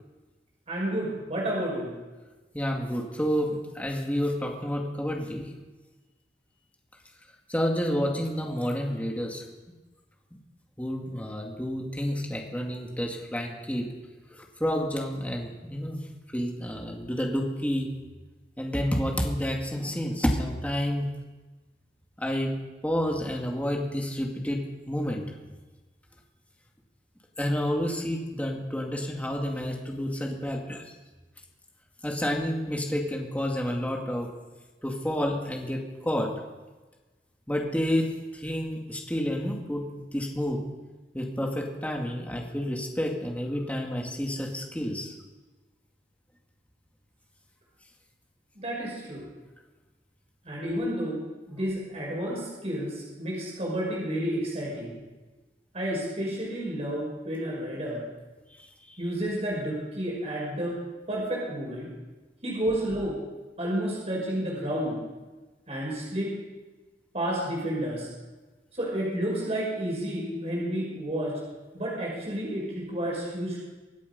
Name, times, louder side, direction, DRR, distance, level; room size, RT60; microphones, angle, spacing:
voice 1, 0.7-1.9 48.6-49.2 50.5-51.2 51.5-54.9 55.7-58.0 59.0-60.8 61.1-61.9 62.4-63.2 63.6-65.0 65.7-66.3 67.1-68.1 68.8-71.4 71.7-73.6, right 1 dB, 35° right, -4 dB, 5.8 m, -30 dB
voice 2, 2.5-5.5 7.5-9.4 10.8-13.9 14.4-16.0 16.3-17.9 18.6-21.1 22.2-22.5 22.8-25.3 27.4-30.8 32.0-34.3 34.8-36.3 37.5-40.6 41.1-45.1 58.9-59.0, equal, 10° left, 0 dB, 2.1 m, -29 dB
25.0 x 8.5 x 5.4 m, 1.2 s
head